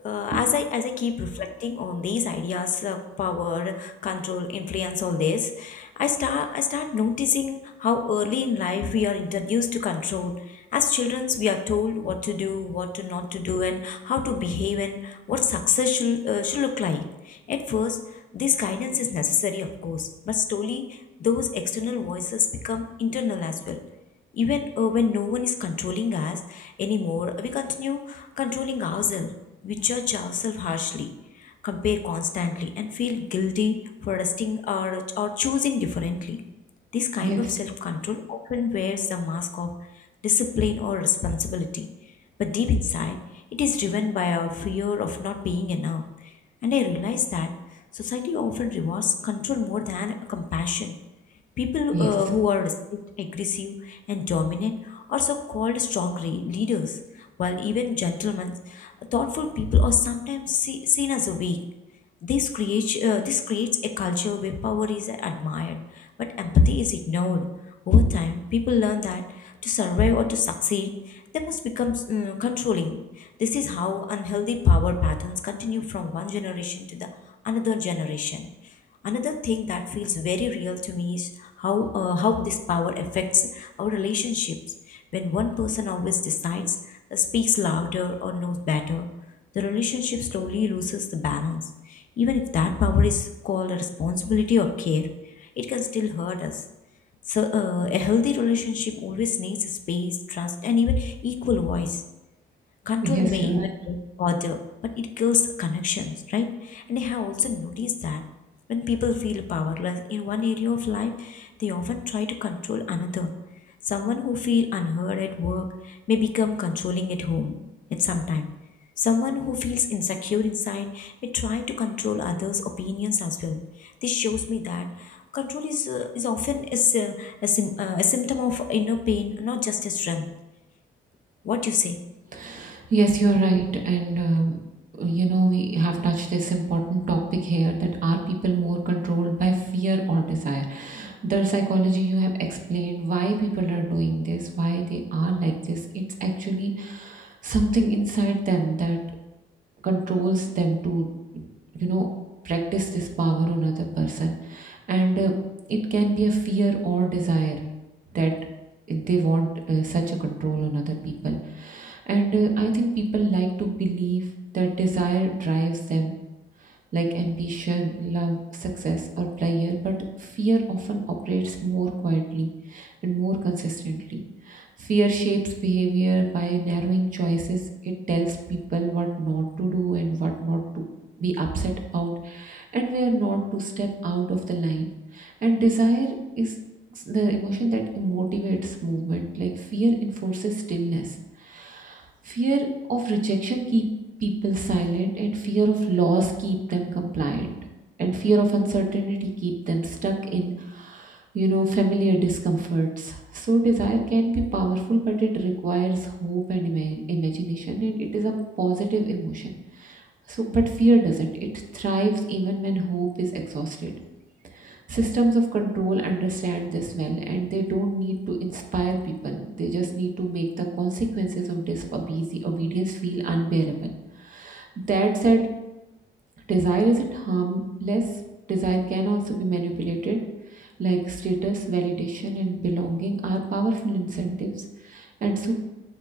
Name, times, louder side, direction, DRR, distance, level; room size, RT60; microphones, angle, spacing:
voice 1, 0.0-23.8 24.3-29.3 29.6-31.1 31.4-36.4 36.9-39.7 40.2-41.9 42.4-43.2 43.6-46.0 46.6-47.5 47.9-51.0 51.6-57.0 57.4-61.6 62.2-67.5 67.9-77.1 77.4-78.5 79.0-84.6 84.9-89.1 89.5-95.1 95.4-96.6 97.3-102.0 102.8-104.6 105.0-108.2 108.7-113.3 113.8-117.6 117.9-118.5 119.0-130.3 131.4-132.0, left 6 dB, 40° left, 6 dB, 0.4 m, -26 dB
voice 2, 103.0-103.7 132.3-134.6 135.0-149.0 149.8-151.1 151.3-151.5 151.7-152.1 152.4-155.3 155.7-157.6 158.1-158.4 158.9-164.3 164.5-166.2 166.6-180.8 181.2-186.5 187.0-193.8 194.2-197.5 198.0-211.3 211.7-213.9 214.5-225.5 226.5-228.1 228.5-230.2 230.5-235.5, right 2 dB, 40° right, 3 dB, 0.6 m, -25 dB
6.4 x 2.2 x 2.3 m, 1.0 s
cardioid pair, 90°, 20 cm